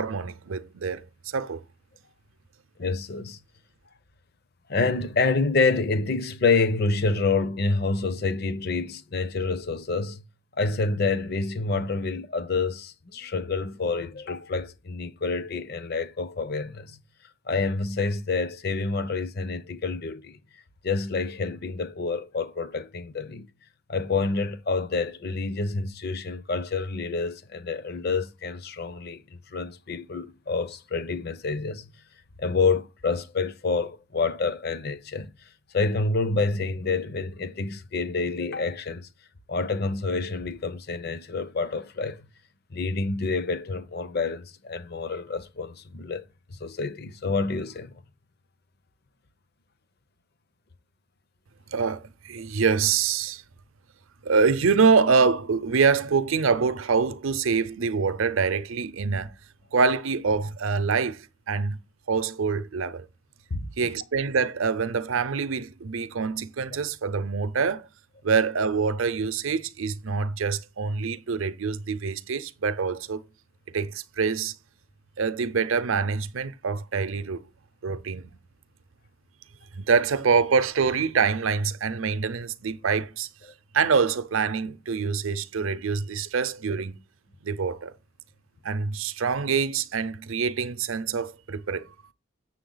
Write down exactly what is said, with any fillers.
harmonic with their support. Yes, yes. And adding that ethics play a crucial role in how society treats natural resources, I said that wasting water while others struggle for it reflects inequality and lack of awareness. I emphasize that saving water is an ethical duty, just like helping the poor or protecting the weak. I pointed out that religious institutions, cultural leaders, and elders can strongly influence people of spreading messages about respect for water and nature. So I conclude by saying that when ethics guide daily actions, water conservation becomes a natural part of life, leading to a better, more balanced, and moral responsible society. So what do you say more? Uh, yes. Uh, you know, uh, we are speaking about how to save the water directly in a quality of uh, life and household level. He explained that uh, when the family will be consequences for the motor, where a water usage is not just only to reduce the wastage, but also it express uh, the better management of daily ru- routine. That's a proper story, timelines, and maintenance the pipes, and also planning to usage to reduce the stress during the water and strong age and creating sense of prepar-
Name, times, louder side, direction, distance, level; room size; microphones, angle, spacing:
voice 1, 0.0-1.6 51.7-53.4 54.2-59.4 59.7-61.8 62.1-63.1 63.8-67.9 68.2-73.2 73.7-74.5 75.2-77.5 77.8-78.3 79.9-83.3 83.7-87.0 87.4-87.9 88.6-91.9, right 5 dB, 70° right, 0.6 m, -25 dB
voice 2, 2.8-3.4 4.7-10.2 10.6-17.0 17.5-20.4 20.8-23.5 23.9-31.9 32.4-35.3 35.7-39.1 39.5-42.2 42.7-46.2 46.6-48.0 63.5-63.7, left 3 dB, 50° left, 0.7 m, -28 dB
7.5 x 6.8 x 3.9 m
head